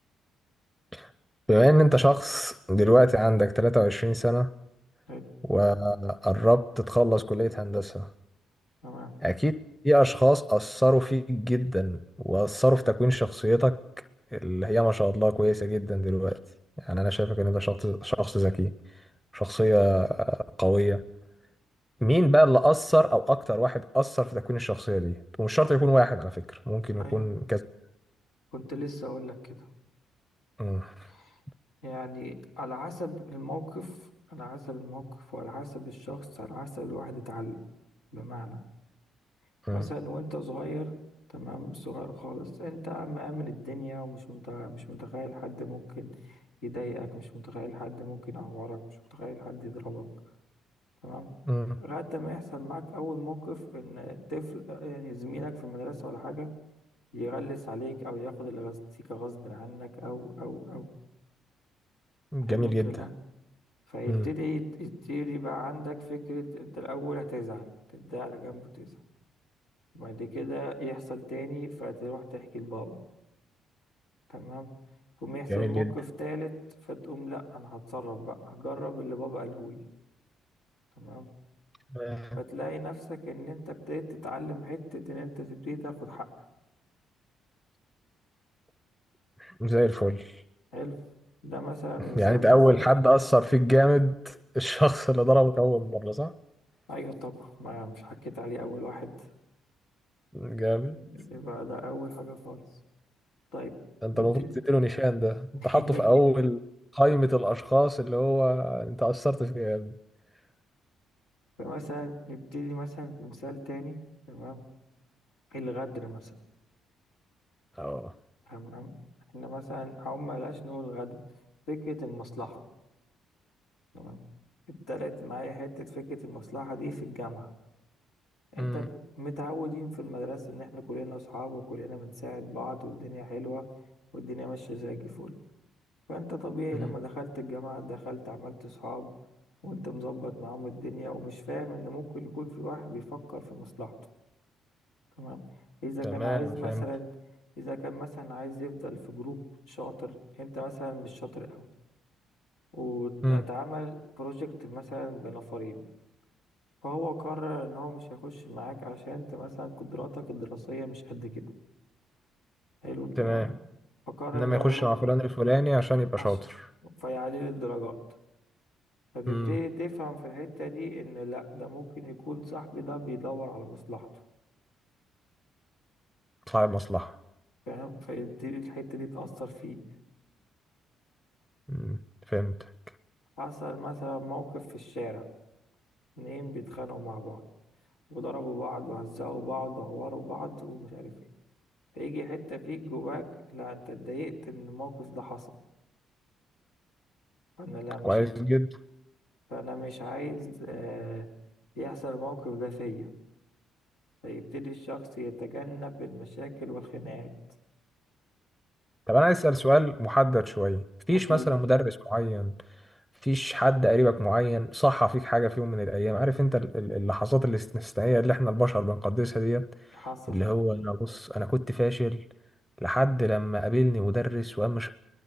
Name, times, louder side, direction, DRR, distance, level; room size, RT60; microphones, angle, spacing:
voice 1, 1.5-4.5 5.5-8.1 9.2-9.6 9.8-13.8 14.3-16.4 16.8-18.7 19.3-21.0 22.0-27.6 30.6-31.1 39.6-39.9 51.5-51.8 62.3-62.9 64.1-64.3 75.5-75.9 81.9-82.4 89.4-90.4 92.2-96.3 100.3-101.0 104.0-106.6 106.9-109.9 117.8-118.1 128.6-128.9 136.7-136.9 146.0-146.8 153.2-153.4 163.2-163.5 164.3-166.7 169.3-169.6 176.5-177.2 181.7-182.0 182.3-182.5 198.0-198.7 209.1-212.5 213.2-222.2 222.8-224.9, equal, 5° left, 13 dB, 0.8 m, -24 dB
voice 2, 28.5-29.7 31.0-31.4 31.8-34.0 34.3-37.6 38.1-38.6 39.7-40.9 41.3-48.8 49.1-50.0 51.0-51.3 51.8-56.5 57.1-58.8 59.1-60.9 62.5-63.1 63.9-67.7 67.9-68.9 69.9-73.0 74.3-74.7 75.2-76.5 76.8-79.8 81.0-81.3 82.3-86.3 90.7-90.9 91.4-92.8 96.9-99.3 100.9-102.6 103.5-103.8 104.1-104.5 105.6-106.2 111.6-114.0 114.3-114.6 115.5-116.3 118.5-118.9 119.3-121.2 121.7-122.6 123.9-124.2 124.7-127.5 128.5-133.7 134.1-135.3 136.1-139.1 139.6-143.9 145.2-145.4 145.8-147.1 147.6-149.4 149.7-151.7 152.7-155.8 156.8-161.4 162.8-163.5 164.1-164.9 166.2-166.4 167.0-168.0 169.1-174.1 177.7-179.8 183.4-185.2 186.2-187.4 188.1-191.1 191.9-193.3 193.5-195.5 197.6-198.2 199.5-201.3 201.7-203.1 204.2-207.3 211.1-211.5 219.9-220.4, left 1 dB, 85° left, 0 dB, 3.6 m, -38 dB
22.0 x 20.5 x 6.9 m, 0.90 s
supercardioid pair, 60°, 0 cm